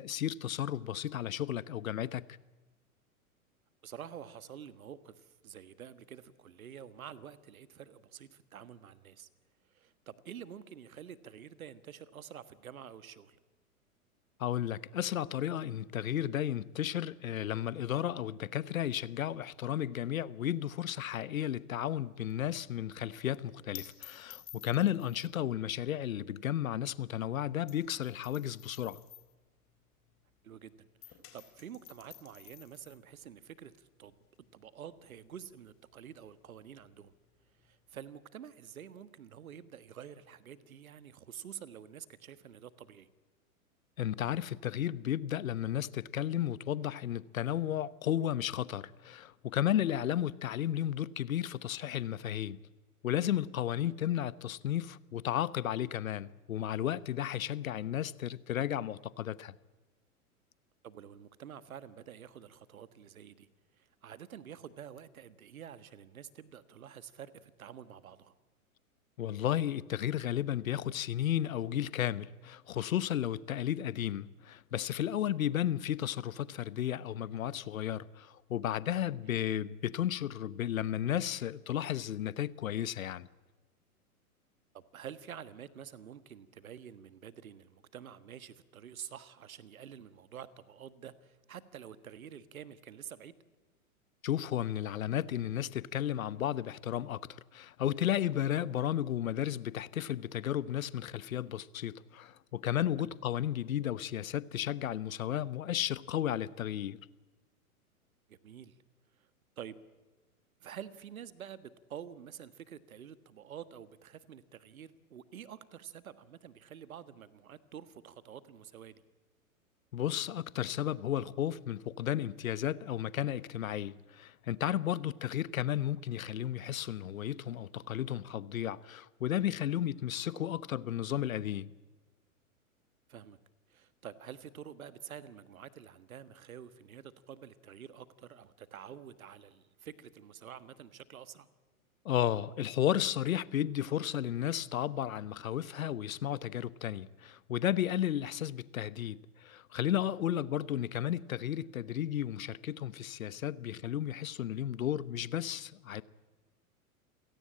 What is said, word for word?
تأثير تصرف بسيط على شغلك أو جامعتك؟ بصراحة هو حصل لي موقف زي ده قبل كده في الكلية، ومع الوقت لقيت فرق بسيط في التعامل مع الناس. طب ايه اللي ممكن يخلي التغيير ده ينتشر أسرع في الجامعة أو الشغل؟ هقول لك أسرع طريقة إن التغيير ده ينتشر آه، لما الإدارة أو الدكاترة يشجعوا احترام الجميع ويدوا فرصة حقيقية للتعاون بين ناس من خلفيات مختلفة. وكمان الأنشطة والمشاريع اللي بتجمع ناس متنوعة ده بيكسر الحواجز بسرعة. حلو جدا. طب في مجتمعات معينة مثلا بحس إن فكرة الط- الطبقات هي جزء من التقاليد أو القوانين عندهم، فالمجتمع إزاي ممكن إن هو يبدأ يغير الحاجات دي، يعني خصوصا لو الناس كانت شايفة إن ده الطبيعي؟ انت عارف التغيير بيبدأ لما الناس تتكلم وتوضح ان التنوع قوة مش خطر. وكمان الإعلام والتعليم ليهم دور كبير في تصحيح المفاهيم. ولازم القوانين تمنع التصنيف وتعاقب عليه كمان، ومع الوقت ده هيشجع الناس تر- تراجع معتقداتها. طب ولو المجتمع فعلا بدأ ياخد الخطوات اللي زي دي، عادة بياخد بقى وقت قد إيه علشان الناس تبدأ تلاحظ فرق في التعامل مع بعضها؟ والله التغيير غالبا بياخد سنين أو جيل كامل، خصوصا لو التقاليد قديمة. بس في الأول بيبان في تصرفات فردية أو مجموعات صغيرة، وبعدها ب- بتنشر ب- لما الناس تلاحظ نتائج كويسة يعني. طب هل في علامات مثلا ممكن تبين من بدري إن المجتمع ماشي في الطريق الصح عشان يقلل من موضوع الطبقات ده، حتى لو التغيير الكامل كان لسه بعيد؟ شوف، هو من العلامات إن الناس تتكلم عن بعض باحترام أكتر، أو تلاقي برا- برامج ومدارس بتحتفل بتجارب ناس من خلفيات بسيطة. وكمان وجود قوانين جديدة وسياسات تشجع المساواة مؤشر قوي على التغيير. جميل. طيب، فهل في ناس بقى بتقاوم مثلا فكرة تقليل الطبقات أو بتخاف من التغيير؟ وإيه أكتر سبب عامة بيخلي بعض المجموعات ترفض خطوات المساواة دي؟ بص، أكتر سبب هو الخوف من فقدان امتيازات أو مكانة اجتماعية. أنت عارف برضو التغيير كمان ممكن يخليهم يحسوا إن هويتهم أو تقاليدهم هتضيع، وده بيخليهم يتمسكوا أكتر بالنظام القديم. فاهمك. طيب هل في طرق بقى بتساعد المجموعات اللي عندها مخاوف إن هي تتقبل التغيير أكتر أو تتعود على فكرة المساواة عامة بشكل أسرع؟ آه، الحوار الصريح بيدي فرصة للناس تعبر عن مخاوفها ويسمعوا تجارب تانية، وده بيقلل الإحساس بالتهديد. خليني أقول لك برضو إن كمان التغيير التدريجي ومشاركتهم في السياسات بيخليهم يحسوا إن ليهم دور، مش بس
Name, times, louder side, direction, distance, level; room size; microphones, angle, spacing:
voice 1, 0.0-2.2 14.4-29.0 44.0-52.6 53.0-59.5 69.2-83.3 94.2-107.0 119.9-131.7 142.0-156.0, left 11 dB, 65° left, 1.0 m, -33 dB
voice 2, 3.8-9.3 9.7-13.4 23.6-23.7 30.4-34.1 34.5-37.1 37.6-43.1 53.8-53.9 60.8-63.5 63.8-68.3 79.2-79.3 84.7-93.3 103.0-103.1 108.3-108.7 109.2-109.3 109.6-109.8 110.6-119.0 130.4-130.5 133.1-133.4 133.7-141.5, right 9 dB, 70° right, 1.6 m, -48 dB
sound 1, 21.7-30.6 30.9-38.1, left 13 dB, 30° left, 4.2 m, -55 dB
28.5 x 17.5 x 8.8 m
figure-of-eight pair, 110°, 44 cm